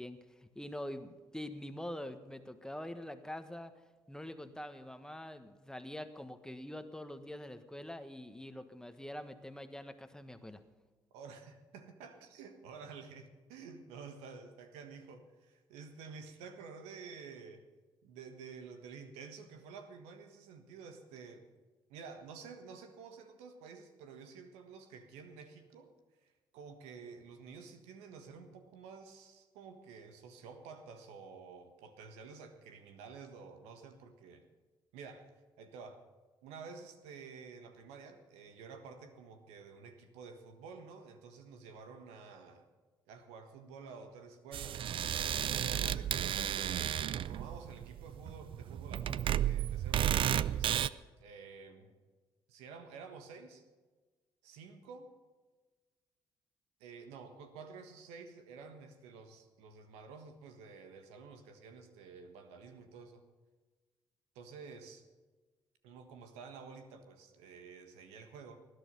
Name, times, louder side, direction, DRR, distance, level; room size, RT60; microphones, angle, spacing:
voice 1, 0.0-3.7 4.1-10.6, left 1 dB, 5° left, 9 dB, 1.4 m, -45 dB
voice 2, 11.1-17.7 18.0-21.5 21.9-25.9 26.2-34.5 34.9-35.3 35.6-36.0 36.4-42.7 43.1-44.8 45.5-50.7 51.2-52.0 52.5-53.6 54.4-55.1 56.8-63.2 64.3-65.1 65.8-68.7, right 5 dB, 75° right, 7 dB, 1.5 m, -51 dB
sound 1, 44.5-50.9, right 10 dB, 55° right, 0.5 m, -33 dB
20.0 x 11.5 x 5.4 m, 1.3 s
hypercardioid pair, 50°, 11 cm